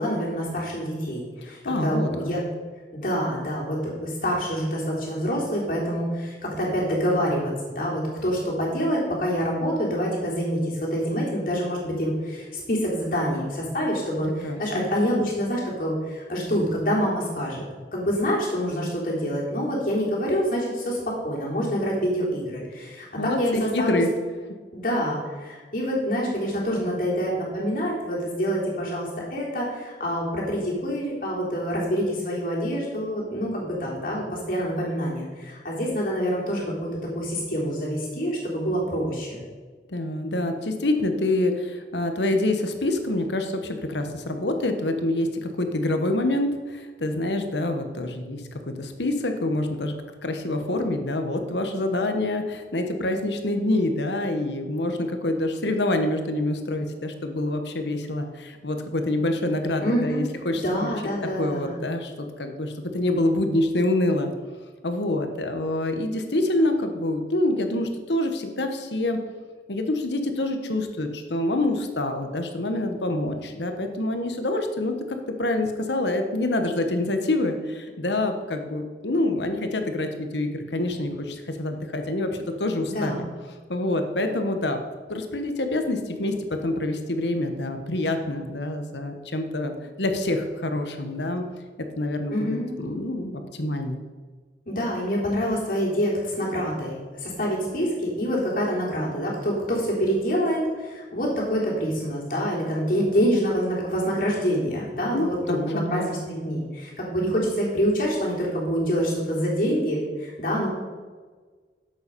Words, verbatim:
наверное, на старших детей. А, Как-то вот как. я да, да, вот старшие уже достаточно взрослые, поэтому как-то опять договариваться, да, вот кто что поделает, пока я работаю, давайте-ка займитесь вот этим, этим, даже, может быть, им список заданий составить, чтобы, знаешь, Прекрасно. а, а я обычно, знаешь, как э, ждут, когда мама скажет, как бы знаю, что нужно что-то делать, но вот я не говорю, значит, все спокойно, можно играть в видеоигры. А так я их Молодцы, заставлю, хитрые. да, и вот, знаешь, конечно, тоже надоедает напоминать, вот сделайте, пожалуйста, это, а, протрите пыль, а вот э, разберите свою одежду, вот, ну, как бы так, да, постоянно напоминание. А здесь надо, наверное, тоже какую-то такую систему завести, чтобы было проще. Да, да, действительно, ты, а, твоя идея со списком, мне кажется, вообще прекрасно сработает. В этом есть и какой-то игровой момент. Ты знаешь, да, вот тоже есть какой-то список, его можно даже как-то красиво оформить, да, вот ваше задание на эти праздничные дни, да, и можно какое-то даже соревнование между ними устроить, да, чтобы было вообще весело. Вот с какой-то небольшой наградой, да, Мгм. если хочется Да, да, получить да, такое вот, да, что-то как бы, чтобы это не было буднично и уныло. Вот. э, И действительно, как бы, ну, я думаю, что тоже всегда все я думаю, что дети тоже чувствуют, что мама устала, да, что маме надо помочь, да, поэтому они с удовольствием, ну, ты как ты правильно сказала, это не надо ждать инициативы, да, как бы, ну, они хотят играть в видеоигры, конечно, не хочется, хотят отдыхать, они вообще-то тоже устали, да. вот, поэтому, да, распределить обязанности, вместе потом провести время, да, приятно, да, за чем-то для всех хорошим, да, это, наверное, будет, Мгм. м, ну, оптимально. Да, и мне понравилась твоя идея как с наградой. Составить списки и вот какая-то награда, да, кто, кто все переделает, вот такой-то приз у нас, да, или там день- денежное возна- вознаграждение, да, ну Ну, вот на, тоже, на да. праздничные дни. Как бы не хочется их приучать, что они только будут делать что-то за деньги, да,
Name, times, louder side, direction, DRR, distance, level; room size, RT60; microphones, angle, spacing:
voice 1, 0.0-2.4 2.9-17.6 17.9-24.0 24.7-39.4 59.8-60.2 60.6-61.8 82.9-83.2 92.3-92.7 94.6-110.7, equal, 50° left, -4 dB, 3.5 m, -26 dB
voice 2, 1.4-2.3 14.4-14.9 23.1-24.1 39.9-49.9 50.2-60.6 61.4-62.1 62.4-64.3 64.8-69.2 69.7-74.9 75.3-82.3 82.6-83.3 83.7-84.8 85.1-91.4 92.0-94.0 105.1-106.1, left 1 dB, 80° left, 6 dB, 1.3 m, -26 dB
11.0 x 8.0 x 5.4 m, 1.4 s
head